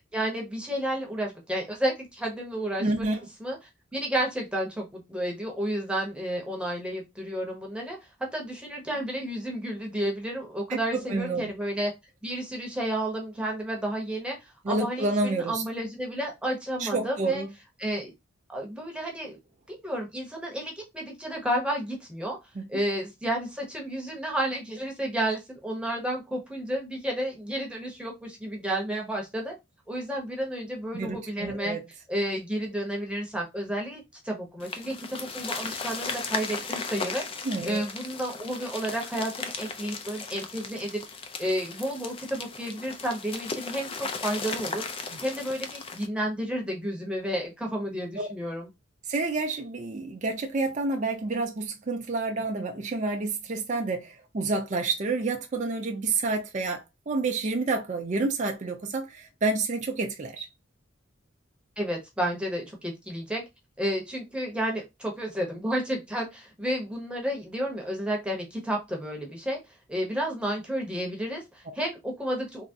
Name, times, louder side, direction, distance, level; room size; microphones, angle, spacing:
voice 1, 0.1-3.1 3.4-11.9 12.2-17.4 17.8-18.1 18.5-19.4 19.7-22.4 22.7-29.5 29.9-31.8 32.1-37.3 37.6-41.0 41.4-44.9 45.2-48.7 61.8-63.4 63.8-69.6 69.9-72.6, right 1 dB, 5° right, 0.7 m, -31 dB
voice 2, 2.8-3.2 10.7-11.5 14.6-15.6 16.8-17.5 22.6-22.7 30.9-31.8 37.4-37.9 45.1-45.2 48.2-48.3 49.1-60.5, right 3 dB, 40° right, 0.5 m, -29 dB
sound 1, 34.6-46.1, left 4 dB, 30° left, 0.3 m, -36 dB
3.4 x 2.0 x 2.5 m
head